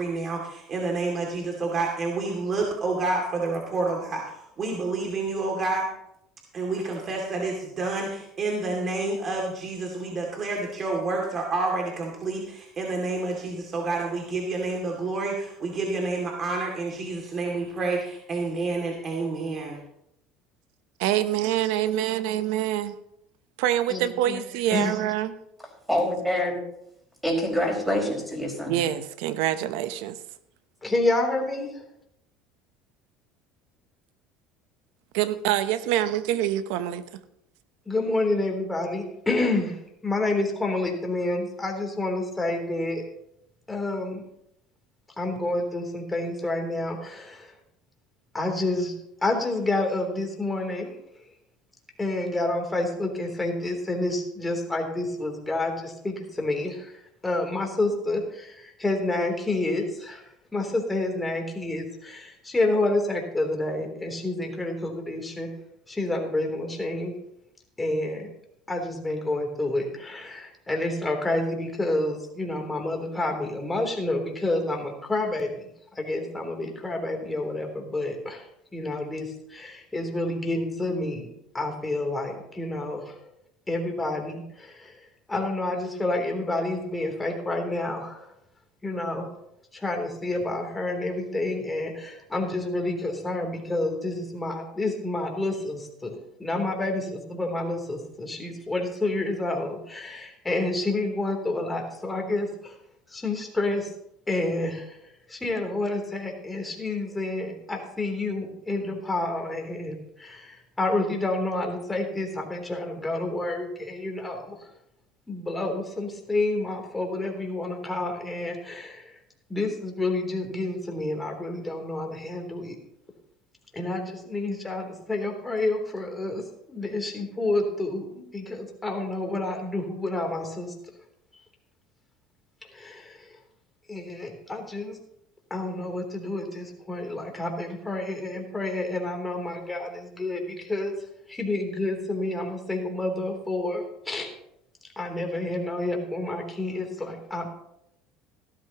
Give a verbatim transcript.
now in the name of Jesus, oh God. And we look, oh God, for the report, oh God. We believe in you, oh God. And we confess that it's done in the name of Jesus. We declare that your works are already complete in the name of Jesus, oh God. And we give your name the glory. We give your name the honor. In Jesus' name we pray. Amen and amen. Amen, amen, amen. Praying with them for you, Sierra. Amen. And congratulations to your son. Yes, congratulations. Can y'all hear me? Good. Uh, yes, ma'am. We can hear you, Carmelita. Good morning, everybody. My name is Carmelita Mims. I just want to say that um, I'm going through some things right now. I just, I just got up this morning and got on Facebook and say this, and it's just like this was God just speaking to me. Uh, my sister has nine kids. My sister has nine kids. She had a heart attack the other day, and she's in critical condition. She's on a breathing machine, and I just been going through it. And it's so crazy because, you know, my mother called me emotional because I'm a crybaby. I guess I'm a big crybaby or whatever, but, you know, this is really getting to me. I feel like, you know, everybody, I don't know, I just feel like everybody's being fake right now, you know, trying to see about her and everything, and I'm just really concerned because this is my this is my little sister, not my baby sister, but my little sister. She's forty-two years old, and she been going through a lot. So I guess she's stressed, and she had a heart attack, and she's in I C U in DePaul, and I really don't know how to take this. I've been trying to go to work and, you know, blow some steam off or whatever you want to call it, and this is really just getting to me, and I really don't know how to handle it. And I just need y'all to say a prayer for us that she pulled through, because I don't know what I'd do without my sister. And I just, I don't know what to do at this point. Like, I've been praying and praying, and I know my God is good because he been good to me. I'm a single mother of four. I never had no help with my kids. Like, I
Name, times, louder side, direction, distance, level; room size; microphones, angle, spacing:
voice 1, 0.0-5.9 6.5-19.8, right 3 dB, 40° right, 2.4 m, -29 dB
voice 2, 21.0-22.9 23.6-25.3 28.7-30.2 35.1-37.0, right 12 dB, 80° right, 0.8 m, -25 dB
voice 3, 23.9-24.4 24.7-25.0 28.0-28.1 30.8-31.7 37.9-43.0 43.7-44.2 45.2-47.5 48.3-48.9 49.2-50.9 52.0-65.5 65.9-67.1 67.8-68.3 68.7-75.6 75.9-78.4 78.7-81.3 81.5-83.2 83.7-88.3 88.8-89.3 89.7-102.8 103.1-103.9 104.3-105.0 105.3-114.5 115.3-119.2 119.5-122.8 123.7-130.7 132.7-133.4 133.9-135.0 135.5-140.9 141.3-144.3 145.0-147.5, left 2 dB, 15° left, 3.3 m, -29 dB
voice 4, 25.9-26.6 27.2-28.7, equal, ahead, 5.1 m, -26 dB
16.0 x 12.5 x 3.0 m
supercardioid pair, 105°, 0 cm